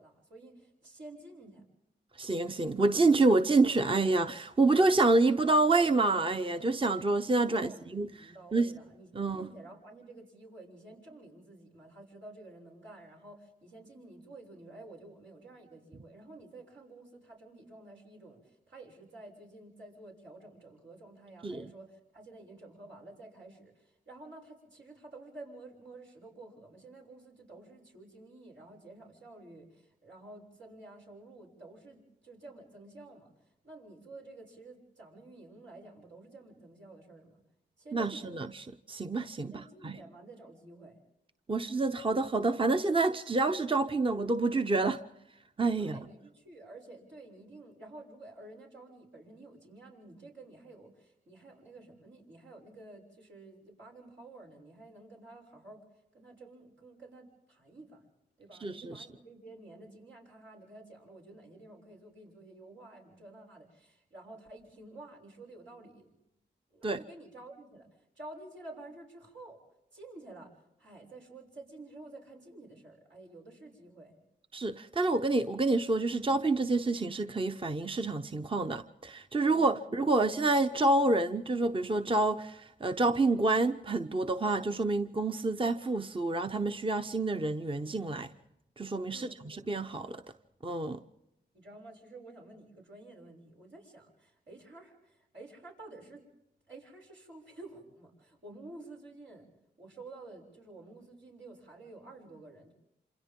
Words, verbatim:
所以先进去。行行，我进去，我进去。哎呀，我不就想着一步到位嘛？哎呀，就想着现在转型，一步到位的，你先进去，嗯然后发现这个机会，你先证明自己嘛。他知道这个人能干，然后你先进去，你做一做，你说，哎，我觉得我们有这样一个机会，然后你再看公司，它整体状态是一种，它也是在最近在做调整、整合状态呀，还是是，说它现在已经整合完了再开始？然后呢，它其实它都是在摸摸着石头过河嘛。现在公司就都是求精益，然后减少效率，然后增加收入，都是就是降本增效嘛。那你做的这个，其实咱们运营来讲，不都是降本增效的事儿吗？先那是进去，那是，行吧行吧。先进哎，点完再找机会。我是这好的好的，反正现在只要是招聘的，我都不拒绝了。哎呀，对，你就去，而且对你一定，然后如果人家招你，本身你有经验，你这个你还有你还有那个什么呢？你还有那个就是 bargain power 呢，你还能跟他好好跟他争，跟跟他谈一番，对吧？是你就是把你是，这些年的经验，咔咔你就跟他讲了，我觉得哪些地方我可以做，给你做一些优化呀，什么这那的，然后他一听哇，你说的有道理，那就对。给你招进去了，招进去了完事儿之后进去了，哎，再说再进去之后再看进去的事儿，哎，有的是机会。是，但是我跟你我跟你说，就是招聘这件事情是可以反映市场情况的。就如果如果现在招人，就是说比如说招呃招聘官很多的话，就说明公司在复苏，然后他们需要新的人员进来，就说明市场是变好了的。嗯，你知道吗？其实我想问你一个专业的问题，我在想，H R H R 到底是 H R 是双面虎吗？我们公司最近我收到的就是我们公司最近得有裁了有二十多个人，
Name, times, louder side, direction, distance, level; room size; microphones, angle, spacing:
voice 1, 0.0-1.6 7.5-37.4 37.8-38.3 39.5-41.0 45.8-55.8 56.1-58.0 58.4-66.1 66.7-69.6 69.9-74.2 79.5-80.0 89.1-89.7 91.5-96.2 96.7-99.5 99.8-102.7, right 2 dB, 80° right, 6.8 m, -51 dB
voice 2, 2.2-8.1 8.5-8.7 9.1-9.5 21.4-21.6 37.9-40.0 41.5-45.0 45.6-46.0 58.6-59.1 66.8-67.0 74.5-88.3 88.8-90.2 90.6-91.0, right 2 dB, 30° right, 0.8 m, -28 dB
27.5 x 27.0 x 3.8 m
cardioid pair, 50°, 19 cm